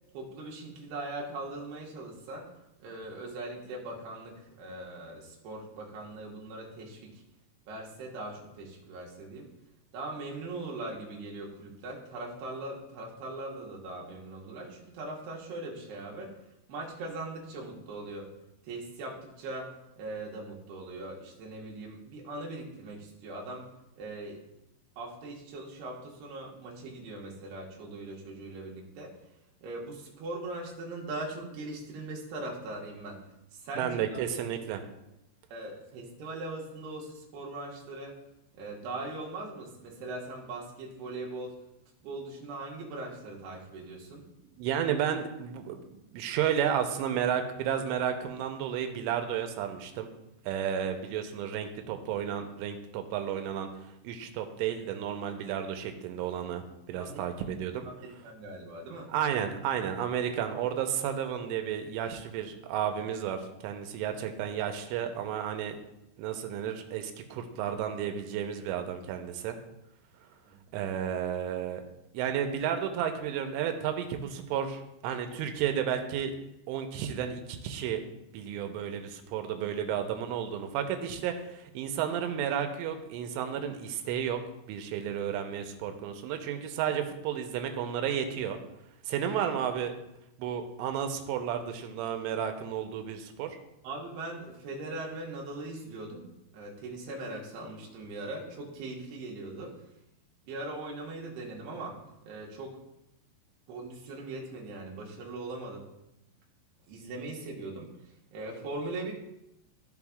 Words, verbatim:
toplu bir şekilde ayağa kaldırılmaya çalışsa, e, özellikle bakanlık, e, Spor Bakanlığı bunlara teşvik verse, daha çok teşvik verse diyeyim, daha memnun olurlar gibi geliyor kulüpler. Taraftarlar, taraftarlar da, da daha memnun olurlar. Çünkü taraftar şöyle bir şey abi, maç kazandıkça mutlu oluyor. Tesis yaptıkça e, da mutlu oluyor. İşte ne bileyim, bir anı biriktirmek istiyor. Adam e, hafta içi çalışıyor, hafta sonu maça gidiyor mesela çoluğuyla çocuğuyla birlikte. E, bu spor branşlarının daha çok geliştirilmesi taraftarıyım ben. Sence Ben de ben? kesinlikle. E, festival havasında olsa spor branşları e, daha iyi olmaz mı? Mesela sen basket, voleybol, futbol dışında hangi branşları takip ediyorsun? Yani ben bu- şöyle aslında merak biraz merakımdan dolayı bilardoya sarmıştım. Ee, biliyorsunuz renkli topla oynanan, renkli toplarla oynanan üç top değil de normal bilardo şeklinde olanı biraz takip ediyordum. Amerikan galiba değil mi? Aynen, aynen Amerikan. Orada Sullivan diye bir yaşlı bir abimiz var. Kendisi gerçekten yaşlı ama hani nasıl denir eski kurtlardan diyebileceğimiz bir adam kendisi. Ee, yani bilardo takip ediyorum. Evet tabii ki bu spor hani Türkiye'de belki on kişiden iki kişi biliyor böyle bir sporda böyle bir adamın olduğunu. Fakat işte insanların merakı yok, insanların isteği yok bir şeyleri öğrenmeye spor konusunda. Çünkü sadece futbol izlemek onlara yetiyor. Senin var mı abi bu ana sporlar dışında merakın olduğu bir spor? Abi ben Federer ve Nadal'ı izliyordum. Ee, tenise merak salmıştım bir ara. Çok keyifli geliyordu. Bir ara oynamayı da denedim ama e, çok kondisyonum yetmedi yani. Başarılı olamadım. İzlemeyi seviyordum. E, Formula bir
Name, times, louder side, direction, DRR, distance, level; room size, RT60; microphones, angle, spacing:
voice 1, 0.1-2.5 2.8-7.2 7.7-9.5 9.9-16.3 16.7-18.3 18.6-19.7 20.0-23.7 24.0-24.4 25.0-29.1 29.6-33.2 33.5-34.2 35.5-38.2 38.5-41.6 42.0-44.3 57.0-57.2 58.0-59.1 70.5-70.8 93.8-96.3 96.5-99.7 100.5-102.0 102.2-102.8 103.7-105.9 106.9-107.9 108.3-109.1, right 2 dB, 65° right, -2 dB, 3.1 m, -40 dB
voice 2, 33.8-34.8 44.5-45.8 46.1-50.1 50.4-53.7 54.0-57.9 59.1-65.8 66.2-69.6 70.7-71.8 72.1-76.4 76.7-78.0 78.3-84.4 84.7-88.6 89.0-89.9 90.4-93.5, right 9 dB, 90° right, 6 dB, 3.3 m, -32 dB
15.0 x 5.6 x 2.4 m, 0.86 s
omnidirectional pair, 5.5 m